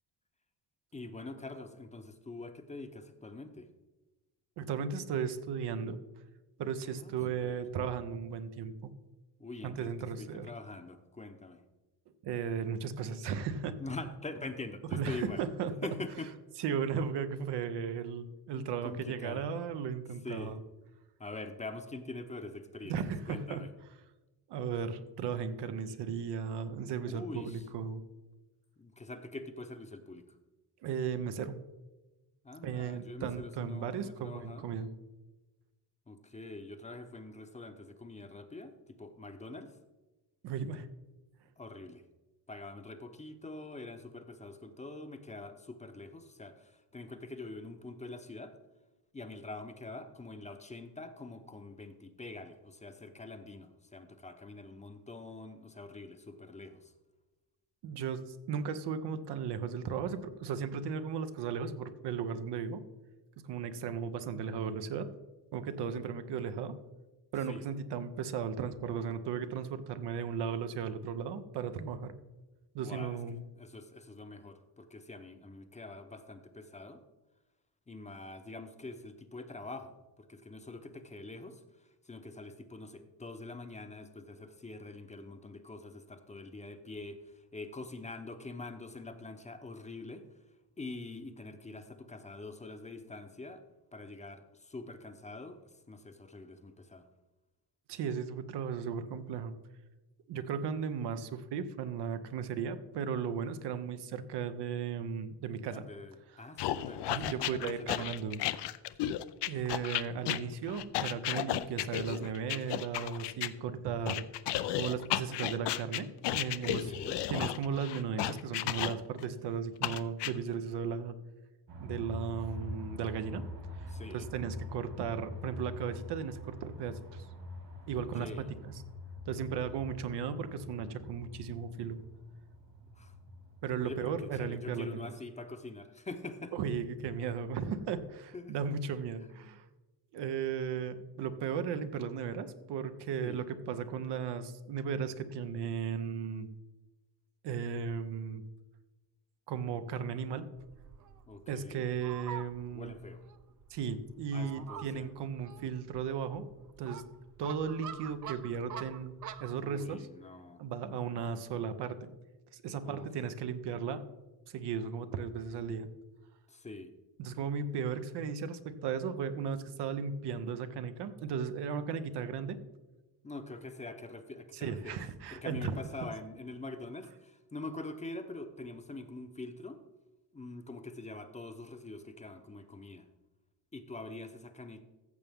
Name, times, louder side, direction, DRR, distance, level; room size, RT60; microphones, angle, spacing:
voice 1, 0.9-3.7 6.8-7.6 9.4-9.9 10.2-11.6 13.8-15.4 15.8-16.3 18.5-19.5 20.2-20.6 21.2-23.0 23.3-23.7 27.0-27.7 28.8-30.3 32.4-34.7 36.1-39.7 41.6-42.0 42.5-48.5 49.1-56.9 67.5-67.7 72.8-77.0 77.9-90.2 90.8-93.6 93.9-97.1 105.6-108.1 116.6-117.2 123.9-124.3 127.9-128.5 132.9-133.1 133.8-136.5 138.3-138.5 143.2-143.4 151.3-151.9 152.7-153.2 154.3-155.1 159.6-160.6 162.8-163.1 166.5-166.9 173.2-175.0 175.3-179.8 180.3-183.1 183.7-184.8, left 2 dB, 15° left, 8 dB, 0.7 m, -45 dB
voice 2, 4.6-6.0 6.6-8.9 9.6-10.5 12.2-13.8 14.9-15.8 16.6-20.6 22.8-23.6 24.5-28.0 30.8-31.6 32.6-34.9 40.4-40.9 57.8-62.8 63.4-65.1 65.5-66.8 67.3-72.1 72.7-73.4 97.9-99.5 100.3-105.9 107.1-108.4 109.5-114.2 114.7-116.9 117.3-121.1 121.8-123.4 123.8-127.3 127.9-128.3 128.6-128.7 129.3-132.0 133.6-135.1 136.5-139.6 140.1-146.5 147.4-148.4 149.5-150.5 151.5-152.9 153.7-156.5 156.8-157.0 157.4-159.1 159.4-160.0 160.6-162.1 162.5-164.1 164.5-165.9 167.2-172.6 174.5-176.1, right 7 dB, 85° right, 10 dB, 0.8 m, -36 dB
sound 1, 106.6-113.5 114.1-119.2 119.8-120.3, left 13 dB, 85° left, 0.6 m, -33 dB
sound 2, 121.7-134.6, left 1 dB, 65° right, 2.1 m, -45 dB
Fowl, 150.6-159.6, right 9 dB, 50° right, 0.5 m, -47 dB
14.5 x 7.0 x 3.6 m, 1.1 s
cardioid pair, 125°, 40 cm